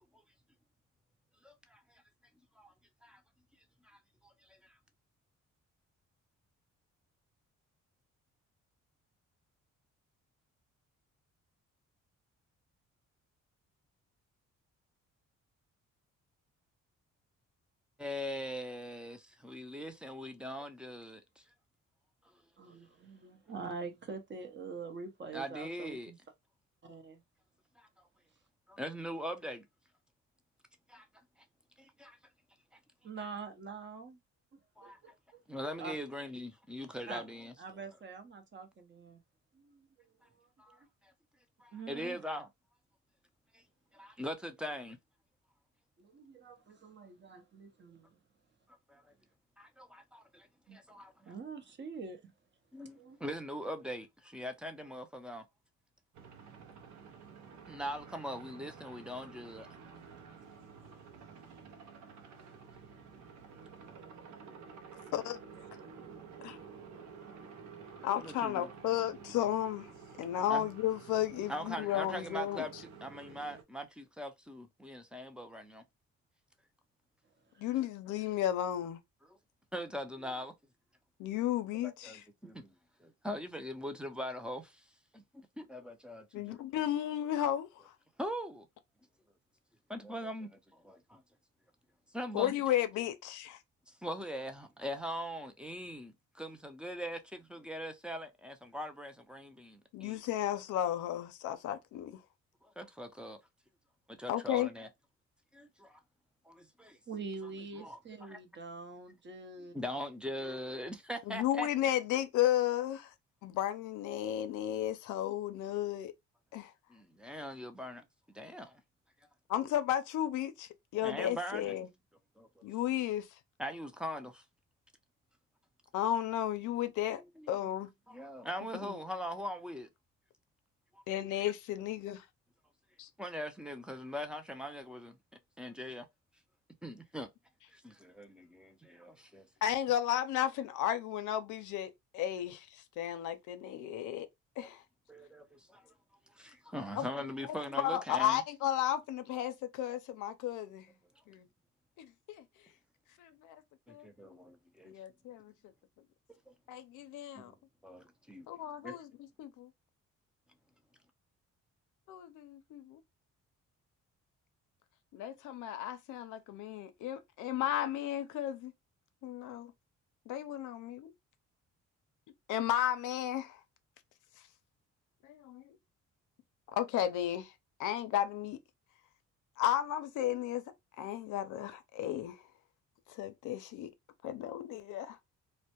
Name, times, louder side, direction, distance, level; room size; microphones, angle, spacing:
voice 1, 1.4-2.0 2.6-2.7 3.0-3.2 3.8-4.7 18.0-21.4 25.3-26.1 27.8-27.9 28.7-29.7 30.9-31.1 31.8-32.2 34.8-35.0 35.5-37.5 40.6-40.8 41.6-42.5 43.5-43.6 43.9-45.0 48.9-49.0 49.6-51.3 52.7-55.4 57.7-59.7 68.2-68.7 70.5-70.7 71.5-75.8 79.7-80.5 81.8-82.7 83.0-84.8 85.1-86.6 88.2-88.7 89.9-91.2 92.1-92.5 93.9-100.2 102.6-103.4 104.1-104.9 105.5-106.0 106.5-107.0 107.8-108.0 108.3-108.4 109.7-111.7 116.9-118.0 118.3-118.8 121.0-121.7 122.4-122.5 123.6-124.4 127.4-127.6 128.1-129.9 130.9-131.0 133.2-135.2 135.6-136.1 136.8-137.3 137.7-139.5 144.6-144.8 145.1-145.9 146.4-148.4 153.9-154.9 156.5-156.6 157.4-157.5 157.8-158.5 158.8-159.0, equal, 5° right, 0.4 m, -41 dB
voice 2, 22.6-26.2 26.8-27.2 33.0-34.2 34.5-35.4 35.8-35.9 37.1-37.2 37.6-39.2 39.5-40.8 41.7-42.2 46.0-48.2 50.7-50.8 51.2-52.3 52.9-53.2 61.5-61.6 77.5-77.8 80.2-80.3 107.1-109.7, right 4 dB, 40° right, 0.7 m, -45 dB
sound 1, 56.1-73.6, right 5 dB, 80° right, 0.6 m, -51 dB
voice 3, 68.0-69.9 70.2-72.6 77.6-79.0 81.2-82.2 86.3-87.7 92.3-93.6 99.9-102.2 104.3-104.7 111.3-113.1 113.4-116.1 116.5-116.7 119.5-121.9 122.6-123.3 125.9-127.2 127.5-127.9 128.7-129.0 131.1-132.2 133.0-133.1 139.6-144.3 144.6-144.8 146.9-147.0 147.8-150.9 151.3-151.5 152.0-152.4 153.2-153.6 153.9-154.1 154.9-155.5 156.7-157.5 158.5-159.1 159.4-159.7 162.1-163.0 165.1-168.7 169.2-169.7 170.3-171.1 172.5-173.6 175.2-175.6 176.7-177.5 177.8-178.6 179.6-180.6 181.0-182.4 183.1-183.9 184.2-185.2, left 11 dB, 85° left, 0.5 m, -33 dB
2.1 x 2.1 x 2.8 m
cardioid pair, 90°, 30 cm